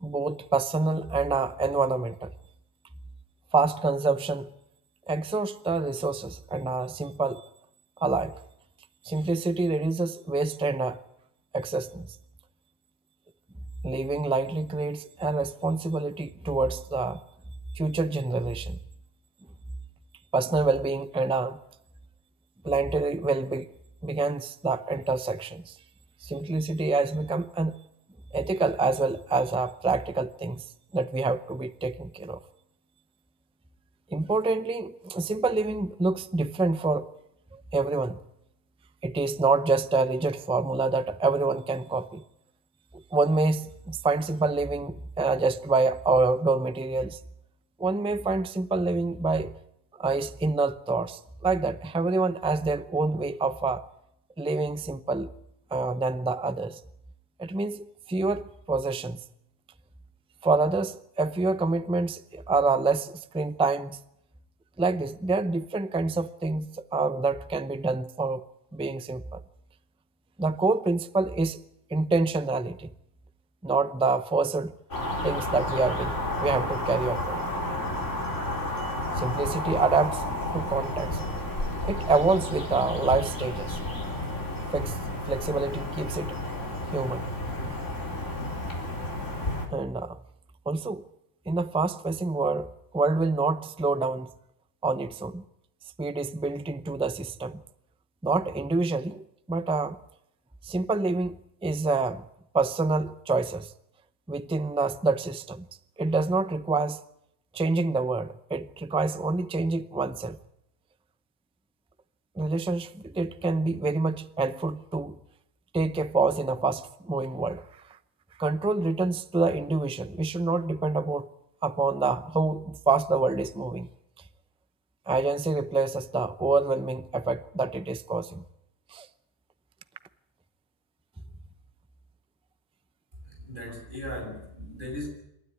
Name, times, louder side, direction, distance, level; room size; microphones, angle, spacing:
voice 1, 0.0-2.3 3.5-4.5 5.1-7.5 8.0-8.4 9.0-11.0 11.5-12.1 13.8-17.2 17.7-18.8 20.3-21.6 22.6-23.7 24.0-25.8 26.2-27.7 28.3-30.6 30.9-32.4 34.1-37.1 37.5-38.2 39.0-42.2 43.1-47.2 47.8-49.6 50.0-53.8 54.4-55.3 55.7-56.8 57.4-59.2 60.4-64.0 64.8-68.4 68.7-69.4 70.4-71.6 71.9-72.9 73.6-74.7 75.2-77.4 79.1-80.2 80.5-81.2 81.8-83.8 84.7-85.0 85.3-86.4 86.9-87.2 87.6-87.7 89.7-90.2 90.7-91.0 91.5-94.3 94.8-95.4 96.0-97.6 98.2-100.0 100.6-102.2 102.5-103.7 104.3-105.6 106.0-107.0 107.5-110.4 112.4-115.2 115.7-117.6 118.4-121.3 121.6-123.9 125.1-128.4 128.9-129.1, right 3 dB, 5° right, 0.4 m, -27 dB
sound 1, 74.9-89.7, left 1 dB, 55° left, 4.8 m, -31 dB
voice 2, 133.4-135.1, left 1 dB, 35° right, 7.4 m, -37 dB
27.5 x 13.0 x 9.8 m
omnidirectional pair, 1.5 m